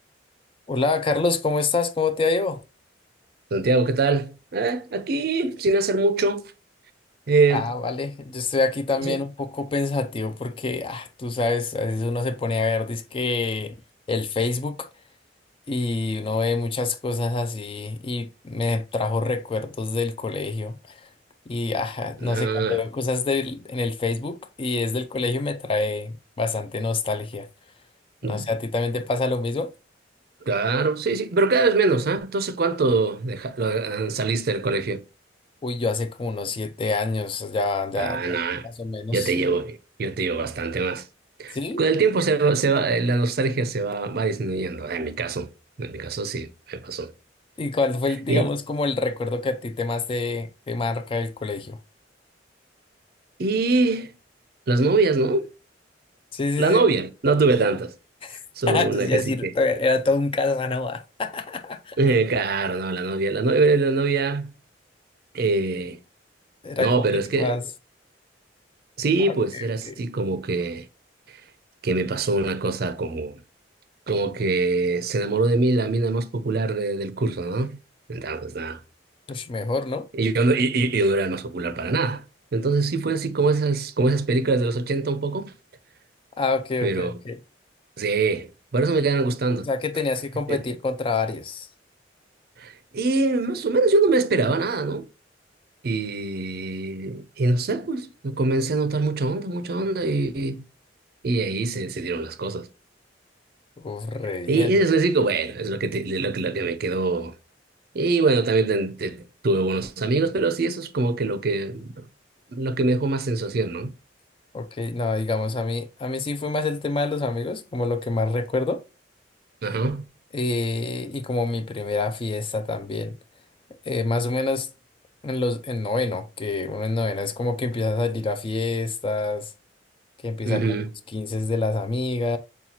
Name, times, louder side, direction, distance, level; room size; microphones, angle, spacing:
voice 1, 0.7-2.6 7.5-13.8 14.1-14.9 15.7-21.1 21.5-27.5 28.2-29.7 35.6-38.4 38.6-39.3 41.5-41.8 47.6-51.8 56.3-56.8 58.2-58.4 58.7-62.0 66.6-67.6 69.3-70.0 79.3-80.1 86.4-87.4 89.0-89.1 89.6-91.7 103.8-104.7 114.5-118.8 120.3-123.1 123.9-124.7 125.2-129.5 130.2-130.8 131.1-132.4, left 3 dB, 30° left, 0.3 m, -26 dB
voice 2, 3.5-6.5 7.3-7.7 9.0-9.2 22.2-22.8 28.2-28.5 30.5-35.0 38.0-38.7 39.1-41.1 41.4-45.5 45.8-47.1 48.3-48.5 53.4-54.1 54.7-55.5 56.6-57.9 58.6-59.5 62.0-64.5 65.3-66.0 66.8-67.5 69.0-70.9 71.3-71.4 71.8-73.4 74.1-77.8 78.1-78.8 80.1-82.2 82.5-85.5 86.8-87.1 88.0-89.7 90.5-90.6 92.6-95.0 95.8-100.6 101.2-102.7 104.5-107.3 107.9-112.1 112.5-113.9 119.6-120.1 130.5-130.9, right 3 dB, 55° right, 0.5 m, -23 dB
5.6 x 2.3 x 2.8 m
head